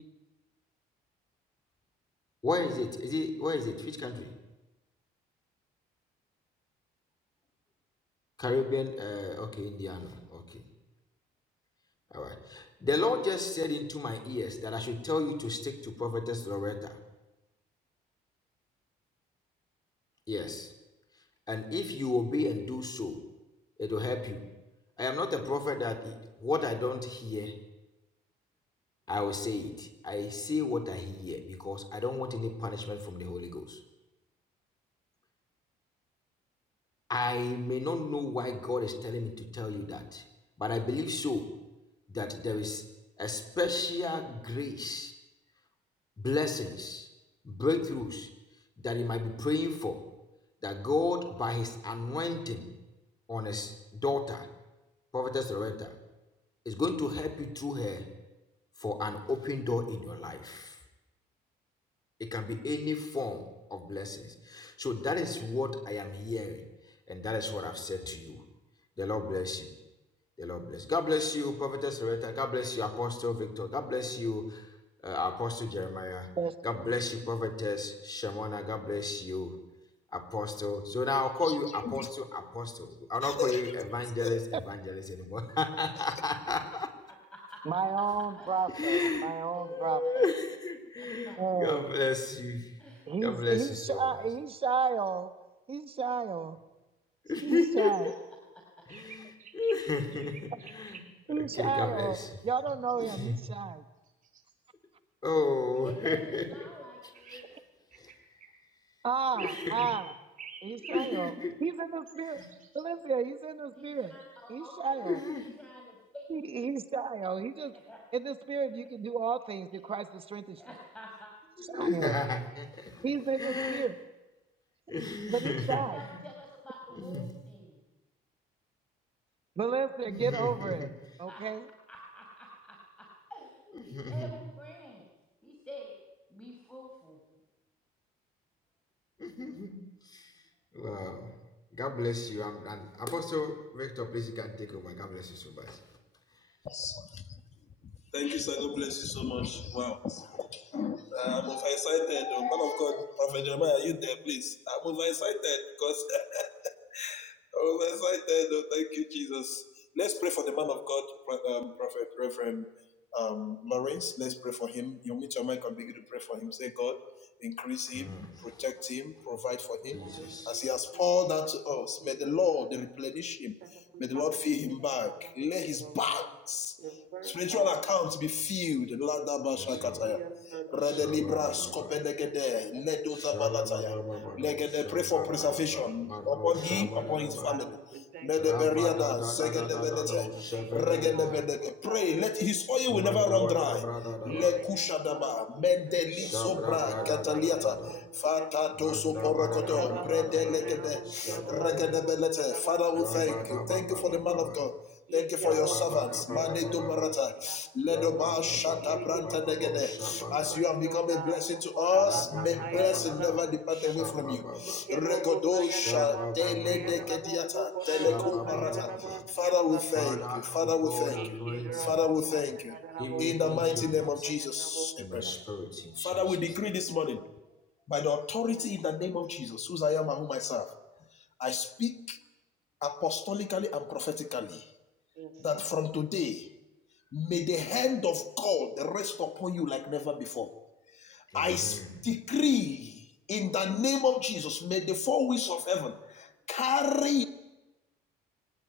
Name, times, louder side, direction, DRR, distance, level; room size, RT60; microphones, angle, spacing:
voice 1, 2.4-4.1 8.4-10.6 12.1-17.0 20.3-20.7 21.5-23.2 23.8-24.4 25.0-27.6 29.1-33.8 37.1-40.3 40.6-41.5 42.1-42.8 43.2-45.1 46.2-47.1 47.4-48.3 48.8-50.0 50.6-52.7 53.3-54.5 55.1-56.0 56.7-58.1 58.8-60.8 62.2-68.4 69.0-69.7 70.4-74.8 75.0-76.3 76.6-79.6 80.1-86.9 88.7-89.3 89.5-92.8 93.2-94.2 97.2-98.1 98.9-101.0 101.3-102.3 103.0-103.4 105.2-106.7 107.3-107.4 108.0-108.1 109.3-109.9 110.8-111.5 112.2-112.5 115.0-115.5 121.7-123.9 124.9-126.2 126.9-127.3 130.1-130.9 133.7-134.3 139.2-139.8 140.0-140.4 140.7-141.3 141.7-145.8 167.9-168.7 169.9-170.6 179.5-180.0 180.8-181.9 183.1-187.5 188.4-191.4 192.9-194.6 196.1-197.9 198.8-202.0 202.9-204.6 205.4-207.1 207.9-210.6 212.0-213.4 213.7-214.8 215.6-217.1 217.8-219.2 220.0-222.4 223.0-224.3 225.0-226.4 241.3-242.0, left 3 dB, 25° left, 7 dB, 3.8 m, -34 dB
voice 2, 76.4-76.8 87.7-90.2 91.4-91.9 93.1-95.3 95.7-96.6 97.4-98.1 101.3-102.2 102.4-103.8 109.0-110.1 110.6-111.3 111.6-112.4 112.7-114.1 114.5-115.2 116.3-117.7 118.1-120.6 121.7-122.2 123.0-123.9 125.3-126.0 129.6-130.9 131.2-131.6, right 5 dB, 35° right, 11 dB, 1.4 m, -32 dB
voice 3, 83.2-83.8 84.2-84.4 146.6-147.4 147.8-159.6 159.9-162.7 163.1-167.0 167.4-173.6 174.0-176.8 177.2-180.2 180.7-183.9 184.4-187.8 188.2-190.3 190.7-193.8 194.2-197.8 198.2-204.8 205.1-218.9 219.3-221.2 221.9-222.7 223.2-225.2 226.0-227.2 227.9-230.7 231.4-232.2 232.8-234.7 235.4-236.5 237.1-240.5 241.0-247.2, left 7 dB, 40° left, 11 dB, 1.6 m, -31 dB
voice 4, 87.3-87.8 88.4-88.7 89.0-89.1 89.5-89.6 91.0-91.4 92.8-93.1 98.8-98.9 105.8-107.5 113.8-116.3 117.7-118.0 120.6-121.3 125.6-127.8 131.3-131.4 131.9-135.0 135.4-136.0 136.3-137.2 174.8-174.9 176.1-176.4 176.8-176.9 182.7-182.8, left 1 dB, 5° left, -1 dB, 5.4 m, -49 dB
sound 1, 97.3-97.5 97.9-98.2 98.9-99.8 100.1-101.0 102.6-103.5 104.1-104.7 105.6-105.8 106.1-106.2 107.1-107.4 107.9-108.5 109.4-110.1 110.4-111.2 112.1-112.8 114.2-114.6, right 7 dB, 50° right, 4.0 m, -47 dB
voice 5, 170.0-170.7 170.9-171.1 171.7-172.7 173.6-176.3 176.8-177.9 179.7-181.6 181.9-183.2 183.8-184.4 185.1-185.6 185.8-186.2 186.4-189.0 189.6-192.5 192.8-193.7 194.3-198.5 199.1-204.2 205.1-207.6 208.1-213.9 214.6-220.2 221.1-224.9 225.2-225.3 226.1-226.5 226.9-227.3 228.5-228.8 235.1-235.7 242.3-242.6, right 8 dB, 70° right, 10 dB, 3.4 m, -42 dB
24.0 x 18.5 x 9.5 m, 1.0 s
cardioid pair, 110°, 17 cm